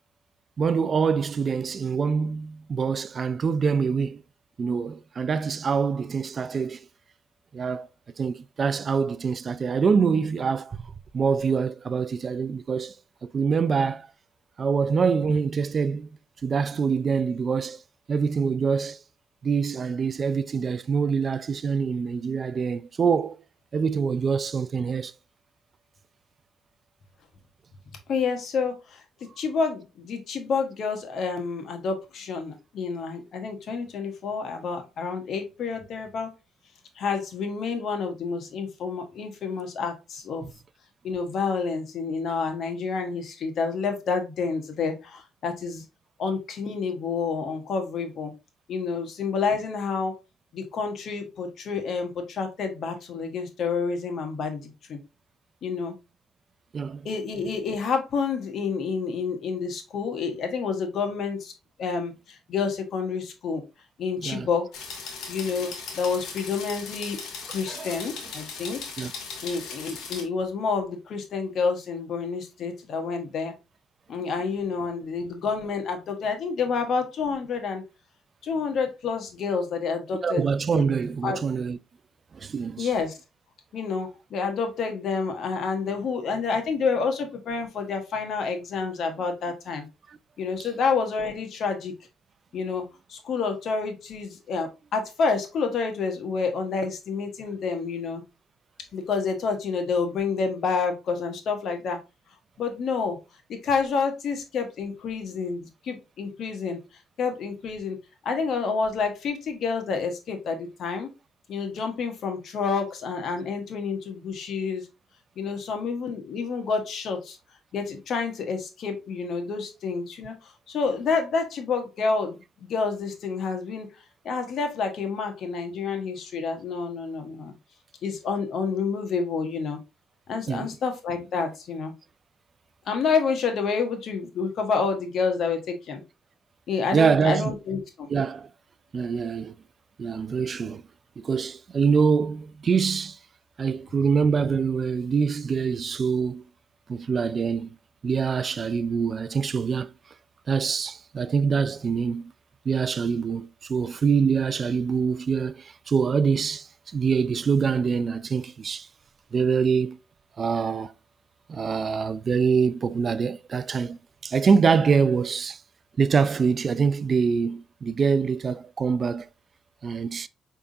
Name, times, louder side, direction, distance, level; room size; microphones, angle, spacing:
voice 1, 0.6-4.2 4.6-6.8 7.5-7.9 8.2-12.9 13.2-14.1 14.6-16.2 16.4-17.8 18.1-19.0 19.4-23.4 23.7-25.1 56.7-57.1 64.2-64.5 67.7-67.9 69.0-69.1 80.2-81.8 82.3-82.9 90.1-90.2 130.5-130.7 136.9-137.5 138.1-138.5 138.9-139.5 140.0-140.8 141.2-143.2 143.6-146.5 146.9-147.7 148.0-149.9 150.5-152.3 152.7-158.9 159.3-160.0 160.4-160.9 161.5-165.6 166.0-169.3 169.8-170.3, right 5 dB, 45° right, 0.3 m, -25 dB
voice 2, 28.1-29.0 29.4-36.3 37.0-40.4 41.0-45.8 46.2-48.3 48.7-50.1 50.5-55.0 55.6-55.9 57.0-61.5 61.8-63.6 64.0-64.7 65.3-67.2 67.5-68.8 69.4-73.5 74.1-77.8 78.4-80.9 81.2-81.4 82.8-83.2 83.7-89.9 90.4-91.9 92.5-92.8 93.1-98.2 98.9-102.0 102.6-103.2 103.5-106.8 107.2-108.0 108.2-111.1 111.5-114.9 115.4-117.4 117.7-123.9 124.2-127.5 128.0-129.8 130.3-131.9 132.9-136.0 136.7-138.1, left 5 dB, 65° left, 1.2 m, -29 dB
teletype medium speed, 64.7-70.2, left 5 dB, 85° left, 1.4 m, -38 dB
4.9 x 3.5 x 2.7 m
cardioid pair, 90°, 0 cm